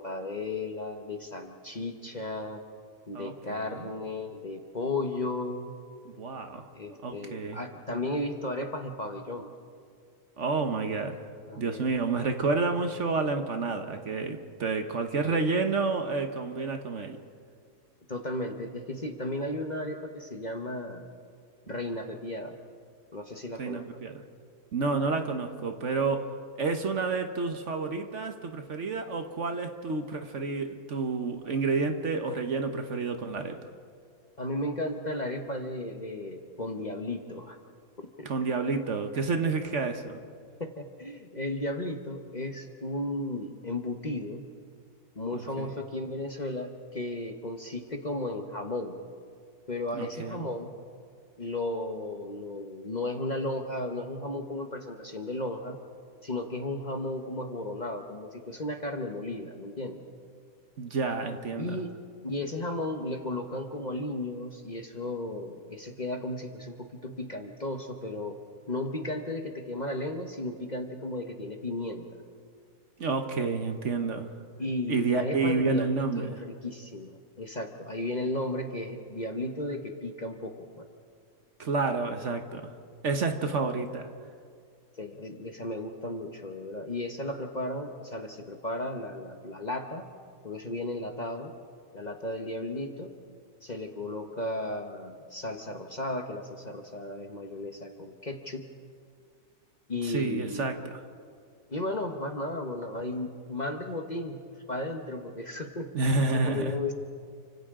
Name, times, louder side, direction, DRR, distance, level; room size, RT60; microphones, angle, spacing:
voice 1, 0.0-2.6 3.1-5.7 6.7-9.5 11.5-12.0 15.1-15.4 18.1-21.1 21.7-22.6 23.1-23.8 34.4-37.6 38.0-38.3 40.6-44.4 45.1-49.0 49.7-50.7 51.4-55.8 56.2-60.0 61.6-61.9 62.2-68.4 68.7-72.2 74.6-80.9 85.0-90.1 90.4-91.5 91.9-93.1 93.6-98.7 99.9-100.9 101.7-104.4 104.7-106.9, left 1 dB, 30° left, 4 dB, 1.1 m, -35 dB
voice 2, 3.1-3.9 6.0-7.6 10.4-11.2 11.5-17.2 23.6-24.2 24.7-33.6 38.2-40.2 45.3-45.7 49.9-50.5 60.8-61.8 73.0-74.3 74.9-76.4 81.6-82.7 83.0-84.1 100.0-101.0 105.9-106.9, right 4 dB, 55° right, 7 dB, 1.3 m, -30 dB
29.5 x 25.0 x 3.7 m, 2.2 s
omnidirectional pair, 1.6 m